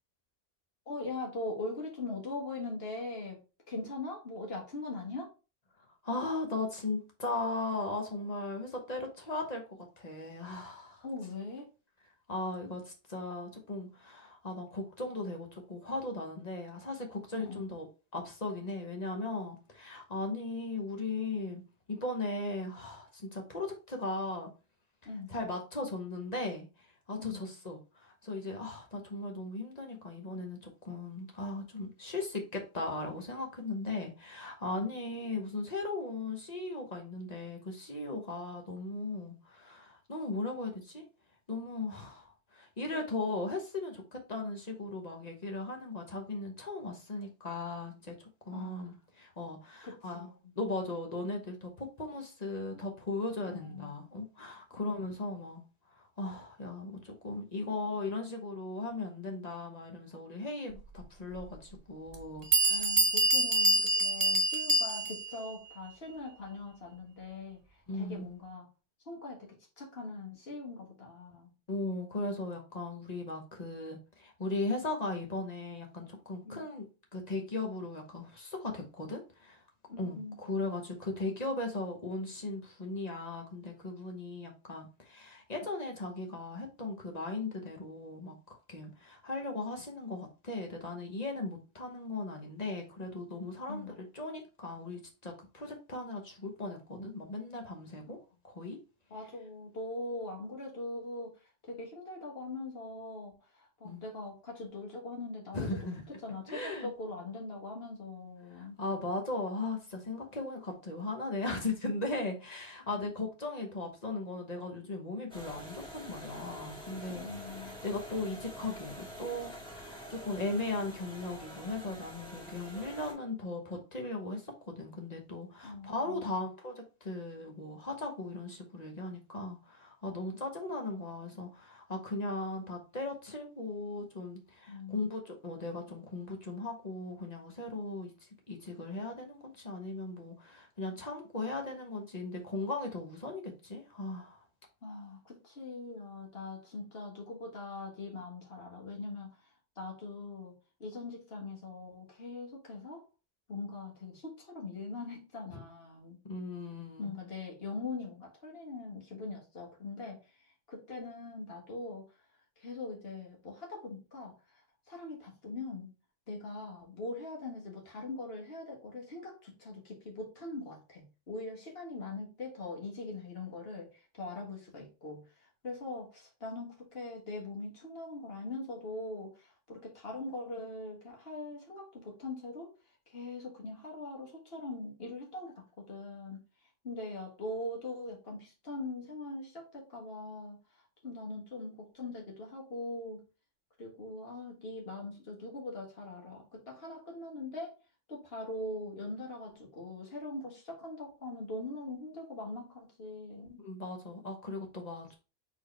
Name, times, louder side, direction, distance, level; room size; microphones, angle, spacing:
voice 1, 0.9-3.4 3.7-5.3 11.0-11.7 17.3-17.6 25.0-25.3 27.2-27.4 34.7-34.9 48.5-48.9 49.8-50.3 53.5-54.0 54.7-55.0 62.7-67.6 67.9-68.7 69.0-71.5 76.4-76.6 79.9-80.6 93.7-94.0 99.1-101.4 101.6-105.9 106.2-108.8 112.9-113.0 117.1-117.8 125.6-126.3 134.7-135.1 144.8-149.3 149.8-150.5 150.8-153.0 153.5-156.2 157.0-160.4 160.7-162.1 162.6-165.9 166.3-182.7 183.1-186.4 186.8-193.2 193.8-197.8 198.1-203.6, left 2 dB, 70° left, 1.7 m, -41 dB
voice 2, 6.0-11.0 12.3-17.9 18.1-21.6 21.9-24.5 25.3-41.0 41.5-50.3 50.6-55.6 56.0-62.9 67.9-68.2 71.7-76.9 77.1-79.6 80.0-88.4 88.7-93.9 94.1-98.2 98.4-98.8 103.8-104.0 105.5-106.0 106.5-106.9 108.5-117.2 117.6-138.1 138.5-144.4 156.2-157.1 203.6-205.1, left 2 dB, 40° left, 1.1 m, -38 dB
Bell, 61.3-61.4 62.1-62.2 62.5-65.3, right 1 dB, 40° right, 0.8 m, -26 dB
sound 1, 115.3-123.1, equal, 5° left, 1.6 m, -47 dB
4.3 x 3.5 x 3.3 m
omnidirectional pair, 1.1 m